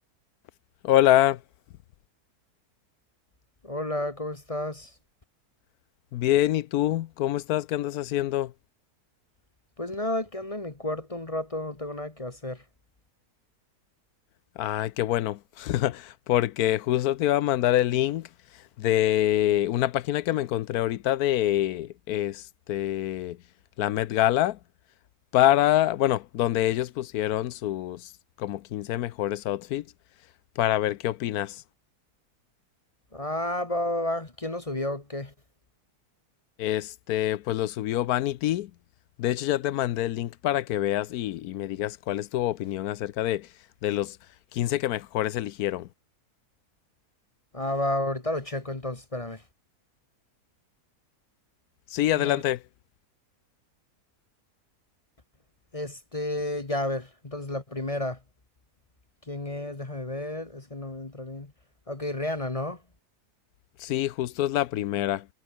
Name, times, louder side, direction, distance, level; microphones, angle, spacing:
voice 1, 0.8-1.4 6.1-8.5 14.6-18.3 18.8-23.4 23.8-24.6 25.3-28.1 28.4-29.8 30.6-31.6 36.6-38.7 39.2-43.5 43.8-44.2 44.5-45.9 51.9-52.6 63.8-65.3, left 13 dB, 80° left, 1.1 m, -26 dB
voice 2, 3.6-4.9 9.8-12.6 33.1-35.3 47.5-49.4 52.1-52.4 55.7-58.2 59.3-61.5 61.9-62.8, left 1 dB, 25° left, 1.5 m, -31 dB
omnidirectional pair, 1.6 m